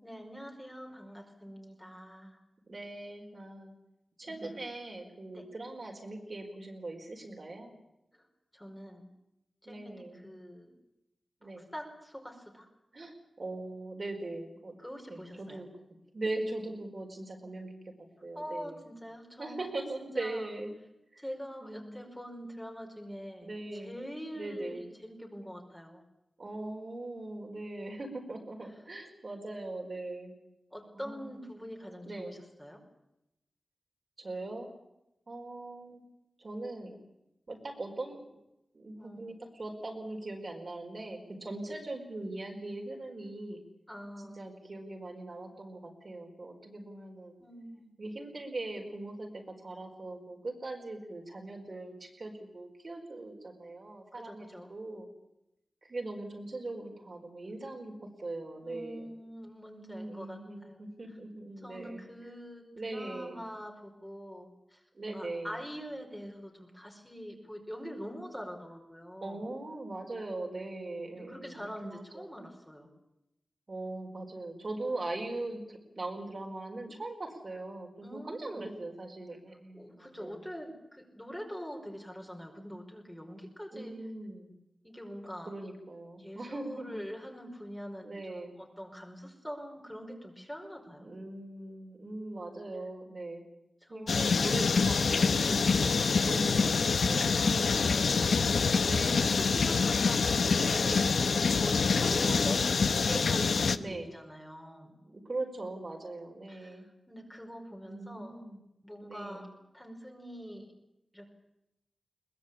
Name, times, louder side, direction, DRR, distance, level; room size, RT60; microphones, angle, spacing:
voice 1, 0.0-2.4 4.3-4.5 5.3-5.4 8.1-8.2 8.5-9.1 9.6-10.8 11.4-12.7 14.8-15.6 18.3-19.7 20.1-20.5 21.2-23.5 23.8-26.0 30.7-32.8 39.0-39.2 41.5-41.6 43.9-44.4 47.4-47.9 54.1-54.7 58.6-60.8 61.6-69.5 71.2-72.9 78.0-78.6 79.7-83.9 84.8-85.5 86.2-91.2 93.8-94.5 95.2-95.6 97.2-101.0 101.6-102.8 103.1-104.9 106.5-108.4 108.8-109.5 109.7-110.7 111.1-111.3, equal, 5° left, 1 dB, 4.9 m, -44 dB
voice 2, 2.7-3.7 4.2-7.7 9.6-10.3 11.4-11.6 12.9-14.8 15.1-15.7 16.1-17.9 18.2-18.8 19.4-20.7 21.1-21.2 21.6-22.0 23.4-24.0 24.4-24.8 26.4-30.3 30.9-31.3 32.0-32.4 34.2-34.7 35.3-36.0 36.4-37.0 37.5-38.2 38.7-43.6 44.2-47.3 48.0-55.1 55.8-57.9 58.2-59.1 59.9-62.1 62.7-63.4 64.9-65.6 69.2-72.3 73.7-80.4 83.7-84.5 85.5-87.0 88.0-88.5 91.0-93.4 93.9-97.4 98.8-99.7 100.5-101.0 102.0-102.4 103.8-104.1 105.0-106.9 107.8-108.6 109.0-109.5, right 2 dB, 45° right, 1 dB, 4.7 m, -40 dB
sound 1, 94.1-103.8, left 5 dB, 80° left, 0.9 m, -26 dB
22.5 x 20.0 x 8.6 m, 0.88 s
wide cardioid pair, 100°, 0 cm